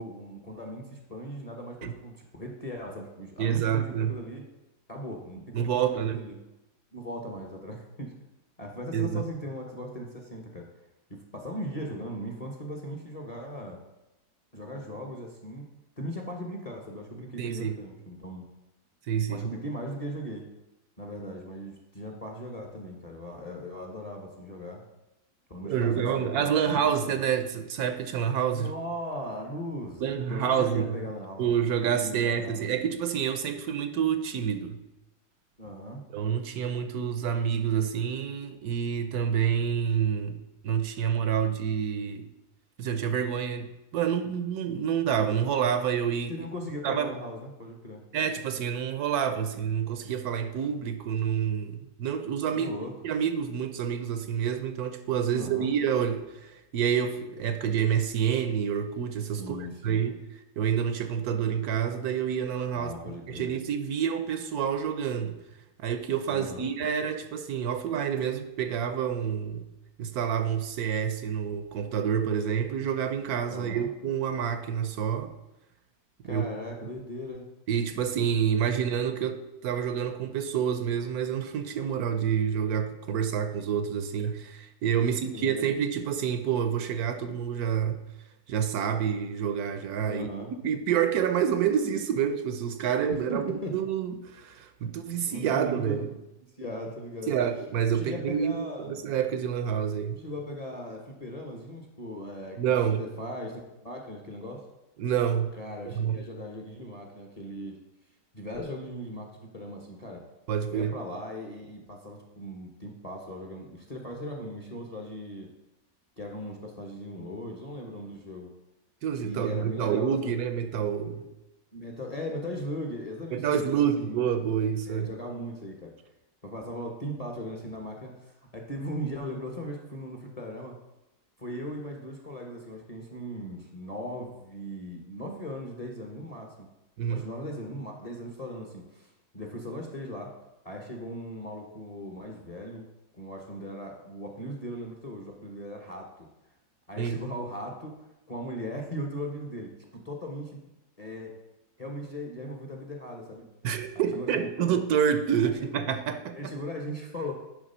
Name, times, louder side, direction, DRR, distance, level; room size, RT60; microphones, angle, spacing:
voice 1, 0.0-4.4 4.9-6.3 6.9-8.1 8.6-10.7 11.1-13.8 14.5-15.7 16.0-18.5 19.3-20.4 21.0-24.8 25.5-27.2 28.5-31.5 31.9-32.7 35.6-36.0 46.3-48.0 52.5-52.9 55.3-55.7 59.4-60.0 62.7-63.5 66.3-66.6 73.5-73.9 76.2-77.5 78.7-78.8 85.0-85.6 90.0-90.5 93.1-93.8 94.8-95.0 95.2-96.1 96.6-97.4 97.9-99.0 100.1-102.6 103.0-104.7 105.5-107.8 108.3-110.2 110.7-115.5 116.2-118.5 119.2-120.3 121.7-124.3 124.9-125.9 126.4-130.8 131.4-136.7 137.1-140.3 140.6-142.9 143.1-146.3 146.9-150.7 151.0-151.4 151.8-153.5 153.9-154.8 155.6-155.7 156.3-157.3, equal, 30° left, 2 dB, 0.8 m, -38 dB
voice 2, 3.4-4.1 5.5-6.2 8.9-9.2 17.4-17.8 19.1-19.4 25.6-28.7 30.0-31.0 31.4-34.8 36.1-40.4 40.6-42.3 42.8-46.3 46.8-47.1 48.1-52.7 53.0-62.9 63.3-65.4 65.8-69.7 70.0-75.3 76.2-76.4 77.7-88.0 88.5-90.3 90.6-96.1 97.3-100.2 102.6-103.0 105.0-105.5 106.0-106.2 110.5-110.9 119.0-121.3 123.3-125.1 137.0-137.2 147.0-147.2 153.6-156.5, right 8 dB, 75° right, 10 dB, 1.0 m, -28 dB
10.0 x 3.5 x 5.4 m, 0.96 s
omnidirectional pair, 1.7 m